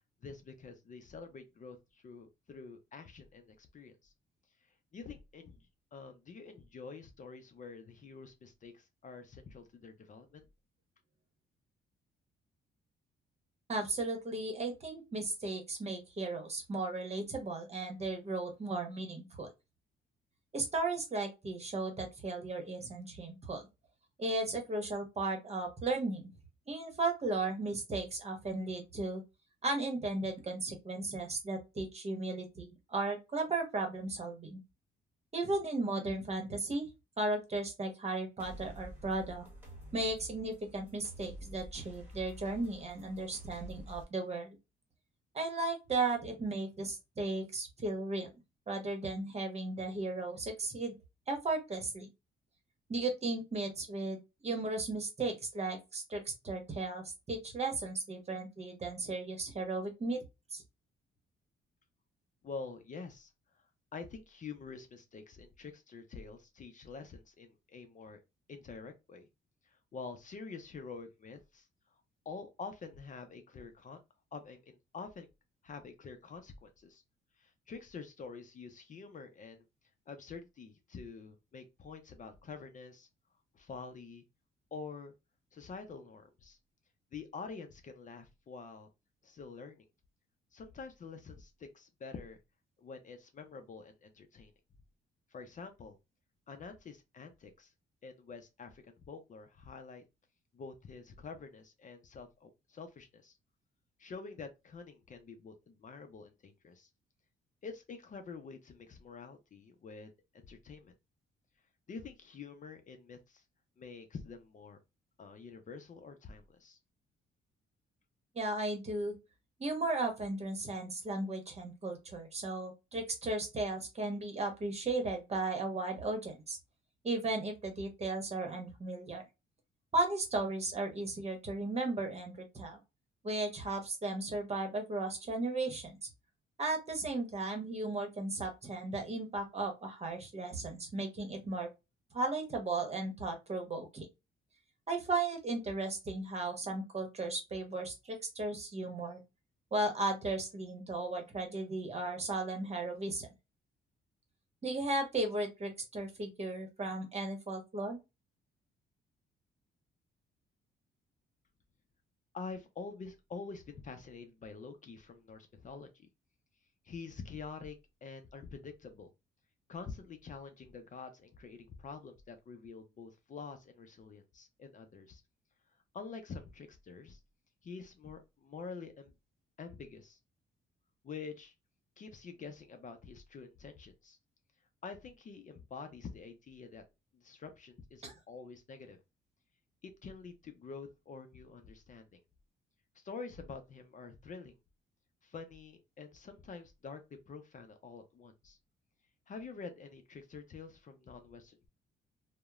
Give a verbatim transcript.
This because they celebrate growth through through action and experience. Do you think en- um, do you enjoy stories where the hero's mistakes are central to their development? Absolutely. I think mistakes make heroes more relatable and their growth more meaningful. Stories like this show that failure isn't shameful. It's a crucial part of learning. In folklore, mistakes often lead to unintended consequences that teach humility or clever problem solving. Even in modern fantasy, characters like Harry Potter or Frodo make significant mistakes that shape their journey and understanding of the world. I like that it makes the stakes feel real, rather than having the hero succeed effortlessly. Do you think myths with humorous mistakes like trickster tales teach lessons differently than serious heroic myths? Well, yes. I think humorous mistakes in trickster tales teach lessons in a more indirect way, while serious heroic myths all often have a clear con- of- I mean, often have a clear consequences. Trickster stories use humor and absurdity to make points about cleverness, folly, or societal norms. The audience can laugh while still learning. Sometimes the lesson sticks better when it's memorable and entertaining. For example, Anansi's antics in West African folklore highlight both his cleverness and self selfishness, showing that cunning can be both admirable and dangerous. It's a clever way to mix morality with entertainment. Do you think humor in myths makes them more uh, universal or timeless? Yeah, I do. Humor often transcends language and culture, so trickster's tales can be appreciated by a wide audience, even if the details are unfamiliar. Funny stories are easier to remember and retell, which helps them survive across generations. At the same time, humor can soften the impact of a harsh lessons, making it more palatable and thought-provoking. I find it interesting how some cultures favor trickster's humor, while others lean toward tragedy or solemn heroism. Do you have favorite trickster figure from any folklore? I've always always been fascinated by Loki from Norse mythology. He's chaotic and unpredictable, constantly challenging the gods and creating problems that reveal both flaws and resilience in others. Unlike some tricksters, he is more morally am- ambiguous, which keeps you guessing about his true intentions. I think he embodies the idea that disruption isn't always negative. It can lead to growth or new understanding. Stories about him are thrilling, funny, and sometimes darkly profound all at once. Have you read any trickster tales from non-Western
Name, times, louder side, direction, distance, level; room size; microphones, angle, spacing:
voice 1, 0.2-4.1 4.9-10.4 62.4-63.3 63.9-68.2 68.5-69.3 69.6-71.7 72.3-74.0 74.3-75.3 75.6-77.0 77.4-79.6 80.1-83.1 83.5-84.2 84.7-85.1 85.5-86.6 87.1-88.9 89.2-89.8 90.5-92.4 92.8-94.5 95.3-96.0 96.5-97.7 98.0-100.0 100.5-103.3 104.0-106.9 107.6-110.9 111.9-113.4 113.8-114.8 115.2-116.8 162.3-166.1 166.8-167.8 168.0-169.1 169.7-175.2 175.9-177.2 177.6-179.1 179.6-180.2 181.0-181.5 182.0-184.2 184.8-186.8 187.1-189.0 189.8-192.2 192.9-194.5 195.2-197.0 197.3-198.6 199.3-201.7, left 4 dB, 40° left, 0.5 m, -47 dB
voice 2, 13.7-19.5 20.5-23.6 24.2-26.2 26.7-29.2 29.6-34.6 35.3-36.9 37.2-39.5 39.9-44.6 45.3-48.3 48.7-51.0 51.3-52.1 52.9-60.2 60.5-60.6 118.3-119.1 119.6-126.6 127.0-129.2 129.9-132.8 133.2-136.0 136.6-141.7 142.1-144.1 144.9-149.2 149.7-153.3 154.6-158.0 188.0-188.1, right 2 dB, 30° right, 1.0 m, -35 dB
sound 1, 38.4-44.0, equal, 10° right, 1.5 m, -49 dB
2.8 x 2.1 x 2.3 m
cardioid pair, 90°, 20 cm